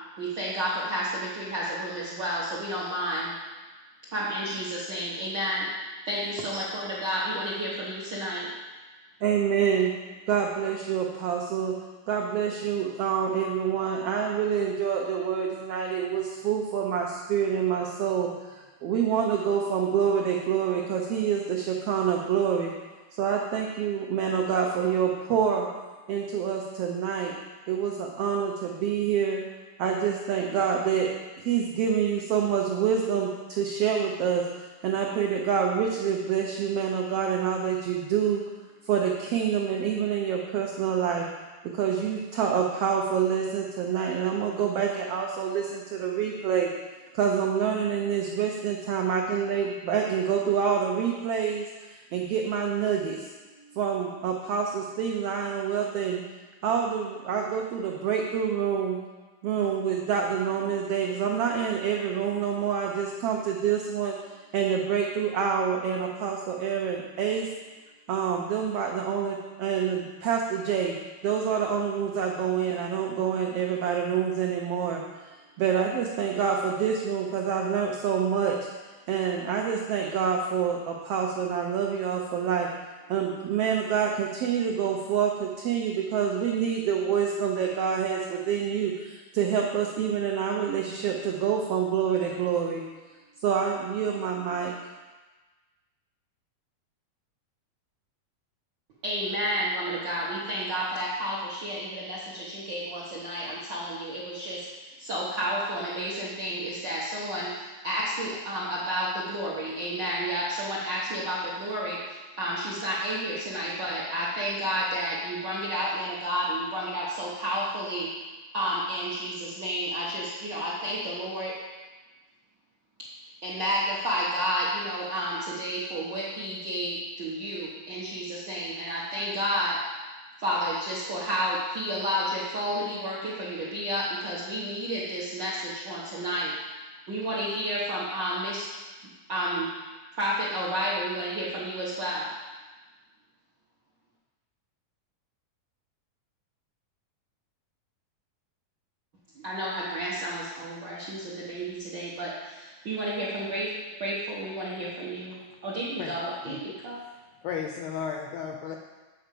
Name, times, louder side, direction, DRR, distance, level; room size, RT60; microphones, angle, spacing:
voice 1, 0.2-3.3 4.1-5.7 6.1-8.5 99.0-107.5 107.8-112.0 112.4-118.1 118.5-121.5 123.4-129.8 130.4-136.5 137.1-138.7 139.3-139.7 140.2-142.3 149.3-153.7 154.0-157.0, equal, 70° right, -6 dB, 1.0 m, -31 dB
voice 2, 9.2-9.9 10.3-11.7 12.1-22.7 23.2-25.7 26.1-27.3 27.7-29.4 29.8-31.1 31.4-38.4 38.8-41.2 41.6-46.7 47.1-56.2 56.6-59.0 59.4-67.5 68.1-71.0 71.2-75.0 75.6-78.6 79.1-82.7 83.1-92.8 93.4-94.7, right 7 dB, 90° right, 1 dB, 1.3 m, -27 dB
voice 3, 157.4-158.8, left 7 dB, 80° left, 2 dB, 1.6 m, -34 dB
7.7 x 4.6 x 6.7 m, 1.2 s
omnidirectional pair, 3.6 m